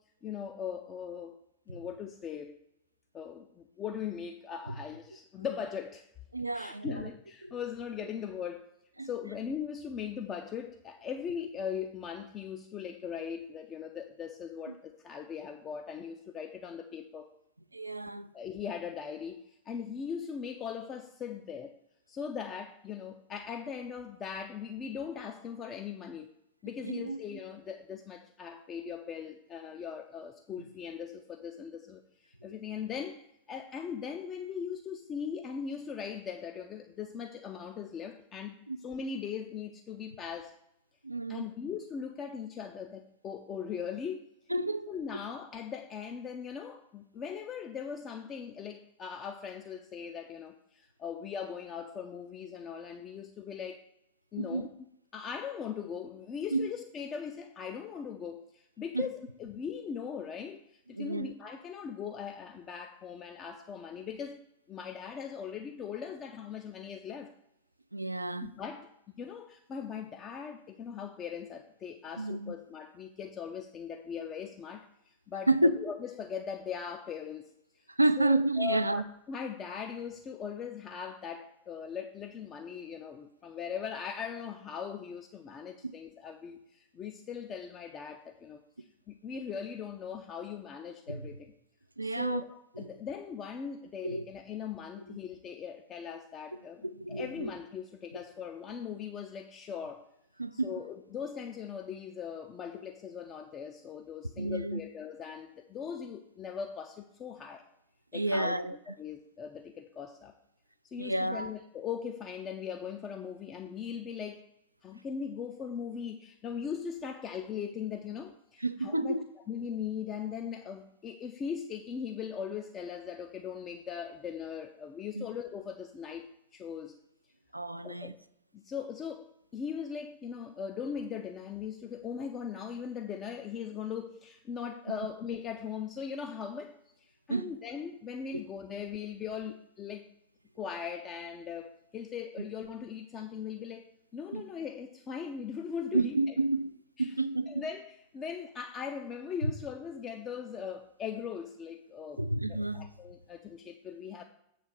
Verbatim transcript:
you know, uh, uh, what to say, uh, what do we make? I, I just, the budget. Yeah. I was not getting the word. So when he used to make the budget, every uh, month he used to like write that, you know, th- this is what the salary I've got, and he used to write it on the paper. Yeah. He had a diary, and he used to make all of us sit there so that, you know, a- at the end of that, we, we don't ask him for any money, because he'll say, you know, th- this much I've paid your bill, uh, your uh, school fee, and this is for this and this is everything. And then a- and then when we used to see, and he used to write there that, okay, this much amount is left and so many days needs to be passed, and we used to look at each other that, oh, oh really? So now at the end, then, you know, whenever there was something like, uh, our friends will say that, you know, uh, we are going out for movies and all, and we used to be like, no, I I don't want to go. We used to just straight away say, I don't want to go, because we know, right? That, you know, we, I cannot go uh, uh, back home and ask for money, because my dad has already told us that how much money is left. Yeah. But you know, my, my dad, you know how parents are, they are super smart. We kids always think that we are very smart, but uh, we always forget that they are parents. So Yeah. uh, my dad used to always have that uh, lit- little money, you know, from wherever. I, I don't know how he used to manage things. Uh, we we still tell my dad that, you know, we, we really don't know how you managed everything. Yeah. So th- then one day, like in a, in a month, he'll ta- uh, tell us that, uh, every month he used to take us for one movie was like sure. So those times, you know, these uh, multiplexes were not there. So those single Yeah. theaters, and th- those you never costed so high, like how Yeah. nowadays uh, the ticket costs are. So you used to tell Yeah. me, okay, fine, then we are going for a movie, and we'll be like, how can we go for a movie? Now we used to start calculating that, you know, how much money we need, and then uh, i- if he's taking, he will always tell us that, okay, don't make the dinner. Uh, we used to always go for this night shows. Oh, Okay. nice. So so he was like, you know, uh, don't make the dinner, and we used to say, oh my god, now even the dinner he is going to not uh, make at home. So you know how much. And then when we'll go there, we'll be all like quiet, and uh, he'll say, uh, you all want to eat something? We'll be like, no, no, no, it's fine. We don't want to eat anything. And then then I, I remember you used to always get those uh, egg rolls, like uh, back Mhm. in uh, Jamshedpur we have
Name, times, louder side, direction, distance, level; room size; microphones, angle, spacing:
voice 1, 0.2-1.4 1.7-2.6 3.1-6.1 6.5-8.6 9.0-17.3 18.3-21.7 22.1-26.3 26.6-32.0 32.4-33.2 33.5-40.6 41.3-44.3 44.9-53.8 54.3-54.7 55.1-64.4 64.7-67.3 68.4-77.9 78.2-79.0 79.3-91.5 92.0-100.1 100.5-107.7 108.1-108.6 108.9-110.3 110.9-114.4 114.8-119.2 119.5-127.0 127.8-128.2 128.5-140.1 140.6-143.9 144.1-146.4 147.0-147.1 147.5-152.2 152.5-154.2, left 7 dB, 30° left, 0.6 m, -40 dB
voice 2, 6.3-7.1 7.4-7.5 9.0-9.1 14.7-14.8 17.7-18.3 26.8-27.2 38.7-38.8 41.0-41.5 44.5-44.9 54.4-54.7 56.5-56.7 58.9-59.1 60.9-61.3 67.9-68.5 72.2-72.5 75.5-75.8 77.9-79.0 85.8-85.9 91.1-91.3 92.0-92.4 92.8-92.9 94.0-94.2 95.1-95.2 96.8-97.5 100.4-100.7 104.4-104.8 108.1-108.8 111.0-111.6 118.6-119.2 125.1-125.3 127.5-128.1 137.3-137.5 138.3-138.4 144.3-144.4 145.9-146.7 147.0-147.6 149.4-149.5 152.2-152.9, right 2 dB, 85° right, 0.3 m, -30 dB
7.0 x 3.9 x 6.4 m
figure-of-eight pair, 90°, 0 cm